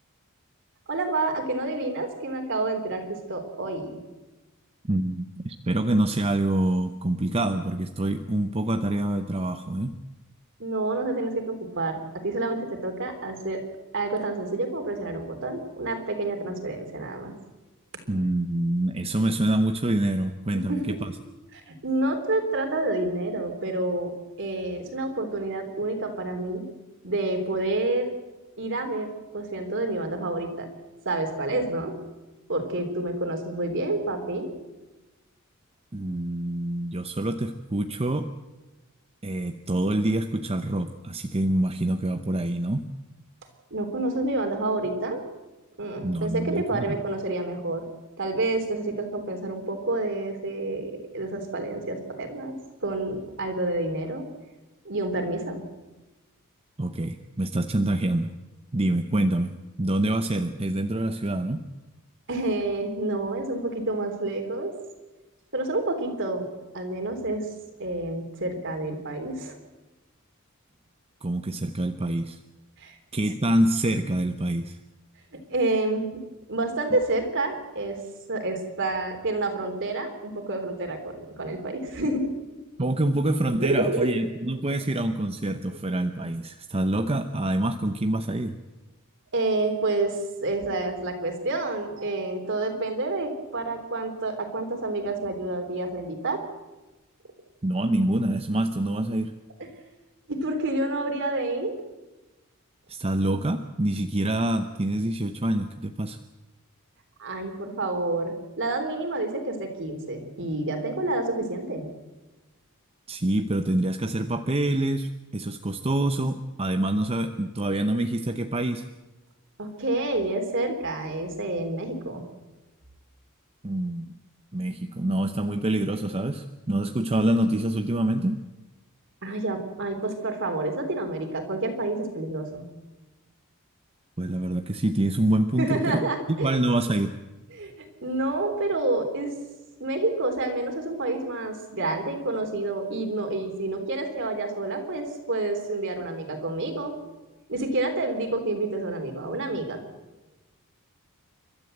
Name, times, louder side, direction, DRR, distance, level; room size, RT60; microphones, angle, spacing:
voice 1, 0.9-3.9 10.6-13.6 13.9-17.3 20.5-21.0 21.7-24.1 24.4-26.6 27.0-28.1 28.6-30.7 31.1-31.9 32.5-34.5 43.7-45.2 45.8-47.9 48.2-52.6 52.8-54.3 54.9-55.6 62.3-64.7 65.5-66.5 66.7-67.5 67.8-69.5 72.8-73.0 75.5-76.2 76.5-78.0 78.3-82.3 83.6-84.1 89.3-96.4 100.3-101.8 107.2-111.9 119.6-122.2 129.2-132.6 135.6-136.6 137.6-139.3 139.8-146.9 147.5-149.8, right 2 dB, 60° right, 5 dB, 3.5 m, -28 dB
voice 2, 4.9-9.9 18.1-21.1 35.9-38.3 39.2-42.8 46.0-47.0 56.8-58.3 58.7-61.7 71.2-72.4 73.1-74.8 82.8-88.6 97.6-99.3 102.9-106.2 113.1-118.8 123.6-124.1 124.5-128.4 134.2-136.1 136.4-137.2, right 1 dB, 25° right, 7 dB, 0.8 m, -26 dB
30.0 x 13.0 x 7.9 m, 1.1 s
head